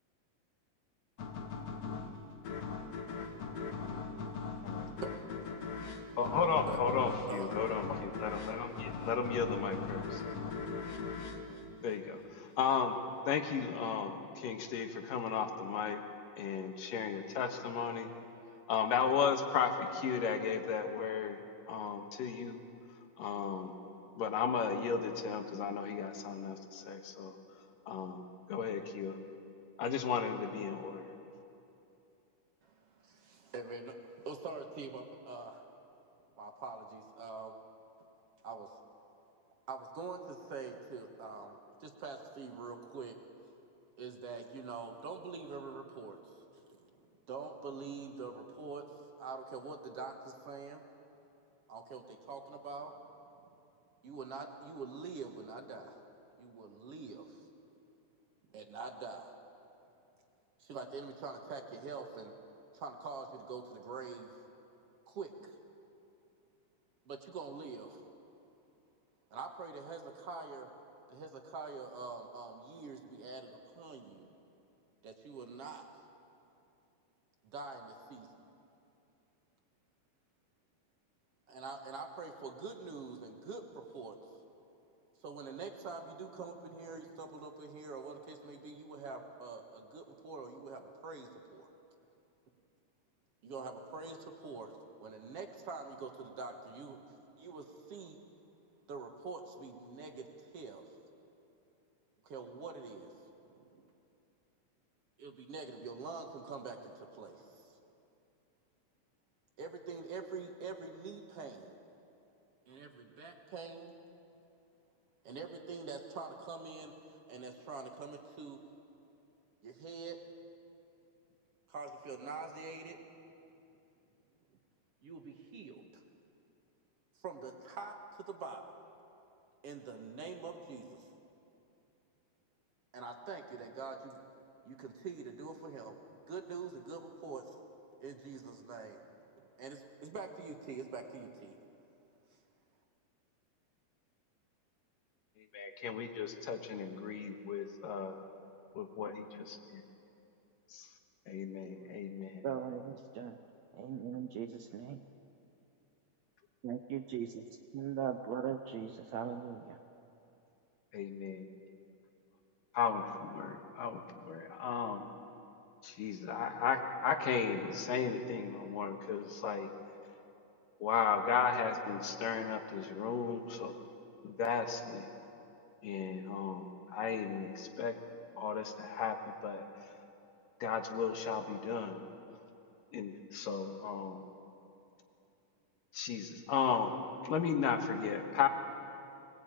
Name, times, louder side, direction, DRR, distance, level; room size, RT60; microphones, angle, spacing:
sound 1, 1.2-12.5, left 5 dB, 60° left, 2.6 m, -40 dB
voice 1, 4.6-5.1 6.7-6.8 7.3-7.5 32.6-35.6 36.4-37.5 38.4-38.8 39.7-43.2 44.0-46.2 46.7-48.8 49.2-50.8 51.7-52.9 54.0-56.0 56.4-57.4 58.5-59.3 60.6-62.3 62.7-64.3 65.1-65.6 67.1-68.0 69.3-70.7 71.1-74.3 75.0-75.8 77.4-78.3 81.5-84.2 85.2-91.7 93.4-94.7 95.0-97.0 97.4-98.2 98.9-100.8 102.2-103.1 103.5-103.8 105.2-107.7 109.6-111.7 112.7-113.9 115.2-116.9 117.3-118.6 119.6-120.2 121.7-123.0 125.0-126.0 127.2-128.7 129.6-131.1 132.9-134.2 134.7-136.0 136.3-137.5 138.0-139.0 139.6-141.6, right 4 dB, 55° right, 4 dB, 2.1 m, -45 dB
voice 2, 6.2-10.2 11.8-13.0 13.3-16.0 16.4-18.1 18.7-21.4 21.7-22.6 23.2-23.7 24.2-27.4 27.9-29.2 29.8-31.1 145.5-148.2 148.7-149.4 150.7-150.9 151.3-152.4 160.9-161.5 162.7-165.1 165.8-169.7 170.8-173.8 174.2-175.1 175.8-177.9 178.4-179.6 180.6-182.0 182.9-184.2 185.9-186.9 187.2-188.5, left 6 dB, 90° left, 5 dB, 3.1 m, -34 dB
voice 3, 151.6-151.9 152.4-153.4 153.7-155.0 156.6-157.4 157.7-159.8, right 9 dB, 70° right, 7 dB, 1.7 m, -39 dB
23.0 x 20.5 x 8.8 m, 2.7 s
omnidirectional pair, 3.8 m